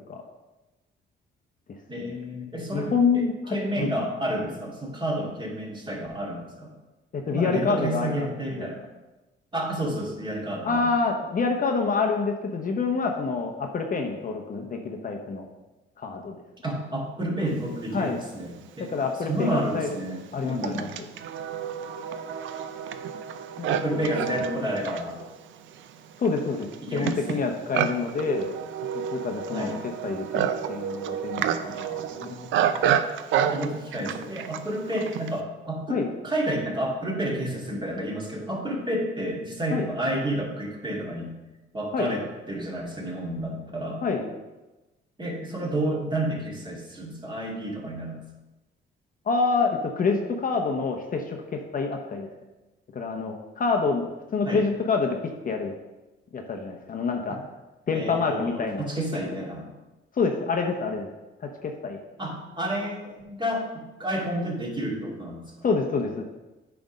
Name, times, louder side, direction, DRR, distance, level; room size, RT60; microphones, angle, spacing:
voice 1, 1.9-3.2 3.5-6.7 7.3-8.8 9.5-10.9 16.6-18.9 19.3-20.9 23.7-25.2 26.8-27.4 29.5-29.8 32.1-32.6 33.4-41.3 41.7-44.0 45.2-48.2 54.5-54.6 57.3-57.4 57.9-59.7 62.2-65.7, right 1 dB, 25° right, -2 dB, 2.2 m, -30 dB
voice 2, 2.7-3.9 7.1-8.3 8.6-8.7 10.6-15.5 16.0-16.3 17.9-18.2 18.9-19.9 20.3-20.9 23.6-24.4 26.2-28.5 29.1-32.4 35.9-36.1 39.7-39.9 41.9-42.1 44.0-44.3 49.3-52.3 52.9-55.7 56.3-57.4 57.9-58.9 60.1-61.1 61.4-62.0 65.6-66.2, left 4 dB, 45° left, 3 dB, 0.9 m, -27 dB
Livestock farm animals working animals, 18.6-18.7 19.5-35.4, right 8 dB, 75° right, 0.5 m, -30 dB
8.9 x 3.5 x 5.3 m, 1.1 s
cardioid pair, 90°, 20 cm